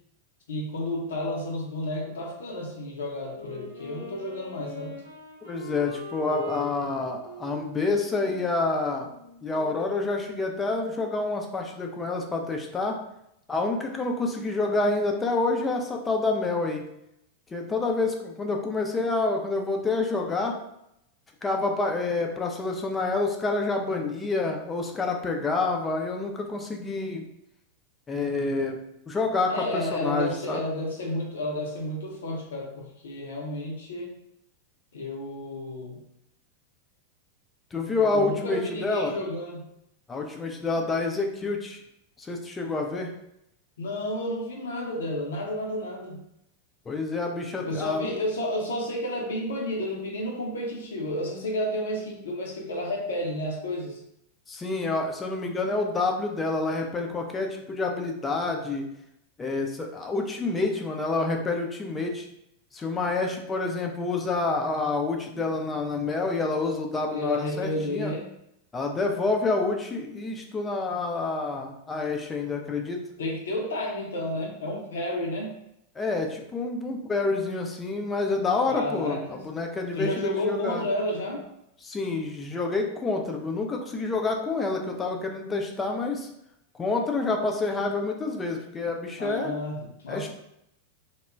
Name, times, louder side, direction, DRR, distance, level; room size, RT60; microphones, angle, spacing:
voice 1, 0.5-5.0 29.5-34.1 34.9-36.0 37.9-39.7 43.8-46.2 47.6-54.0 65.3-65.4 67.1-68.3 73.2-75.5 78.7-79.4 79.9-81.4 89.2-90.3, left 1 dB, 65° left, -1 dB, 0.6 m, -31 dB
Wind instrument woodwind instrument, 3.3-10.0, left 2 dB, 80° right, 1.0 m, -41 dB
voice 2, 5.5-9.1 9.4-13.0 13.5-16.8 17.5-20.6 21.4-27.2 28.1-28.8 29.1-30.6 37.7-39.1 40.1-41.8 42.2-43.1 46.9-48.0 54.5-58.9 59.4-62.3 62.7-68.1 68.7-73.0 76.0-80.9 81.8-86.3 86.7-89.5 90.1-90.3, left 3 dB, 15° left, 2 dB, 0.4 m, -28 dB
2.2 x 2.1 x 3.2 m, 0.79 s
figure-of-eight pair, 90°, 0 cm